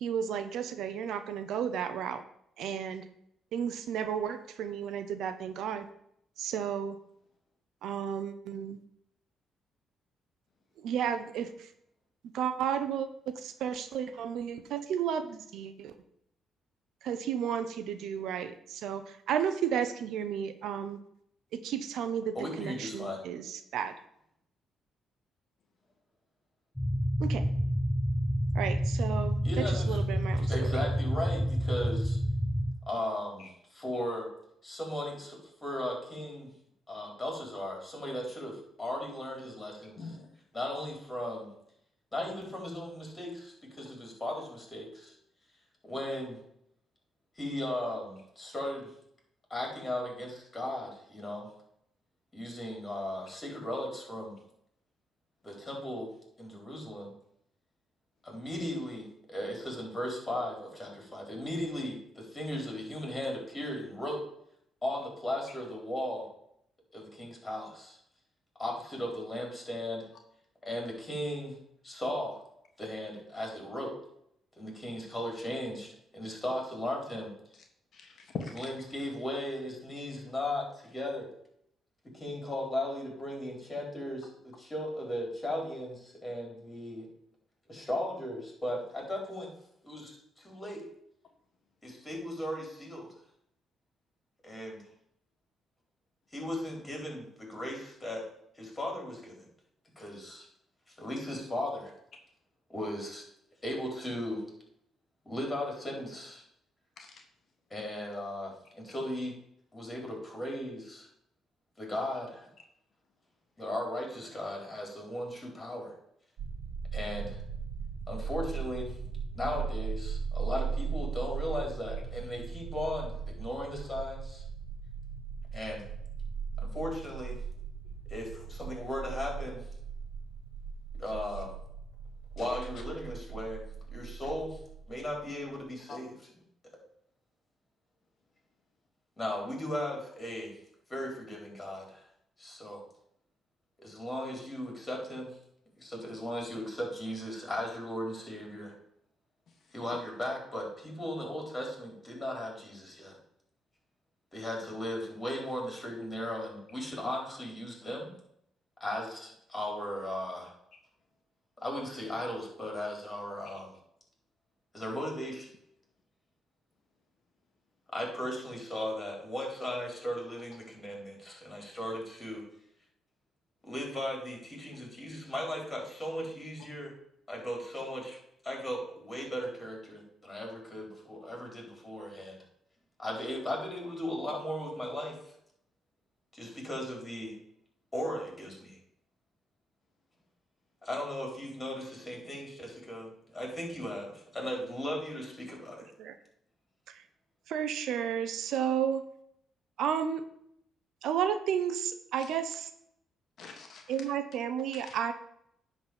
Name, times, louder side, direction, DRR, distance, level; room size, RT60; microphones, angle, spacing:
voice 1, 0.0-2.2 2.6-3.0 3.5-5.9 6.4-7.0 7.8-8.8 10.8-11.7 12.3-15.9 17.0-21.0 21.5-23.9 27.2-27.5 28.5-30.7 196.0-196.2 197.5-199.0 199.8-200.2 201.0-202.7 203.9-205.1, right 8 dB, 80° right, 10 dB, 0.8 m, -33 dB
voice 2, 22.3-23.2 29.4-30.0 30.4-32.2 32.9-33.5 33.7-34.3 34.6-36.5 36.9-40.1 40.5-41.5 42.1-45.1 45.8-46.4 47.4-48.9 49.5-51.5 52.3-54.4 55.4-56.1 56.4-57.1 58.2-64.2 64.8-66.3 66.9-68.0 68.6-70.1 70.6-71.6 71.8-72.4 72.8-73.9 74.6-77.3 78.5-81.3 82.1-87.1 87.7-89.5 89.8-90.8 91.8-93.1 94.4-94.8 96.3-98.3 98.6-99.5 100.0-100.5 101.0-101.9 102.7-103.3 103.6-104.4 105.2-106.4 107.7-109.3 109.7-111.1 111.8-112.5 113.6-115.9 116.9-117.4 118.1-118.9 119.3-124.4 125.5-125.8 126.6-127.4 128.1-129.6 131.0-131.5 132.4-134.6 134.9-136.1 139.2-140.5 140.9-142.0 142.4-142.8 143.8-145.3 145.8-148.8 149.7-153.2 154.3-158.1 158.8-160.5 161.6-163.7 164.7-165.5 167.9-172.4 173.6-176.9 177.3-178.2 178.4-182.4 183.0-185.2 186.3-187.4 187.9-188.8 190.8-195.8, left 1 dB, 20° left, 0 dB, 4.2 m, -37 dB
sound 1, 26.8-32.7, equal, 5° left, 1.4 m, -29 dB
voice 3, 77.9-78.5 107.0-107.2 135.9-136.0 202.2-202.3 203.4-203.9 204.7-204.9, left 5 dB, 65° left, 3 dB, 1.6 m, -42 dB
sound 2, 116.4-135.3, right 6 dB, 60° right, 2.1 m, -38 dB
10.0 x 4.2 x 7.1 m, 0.73 s
cardioid pair, 90°, 0 cm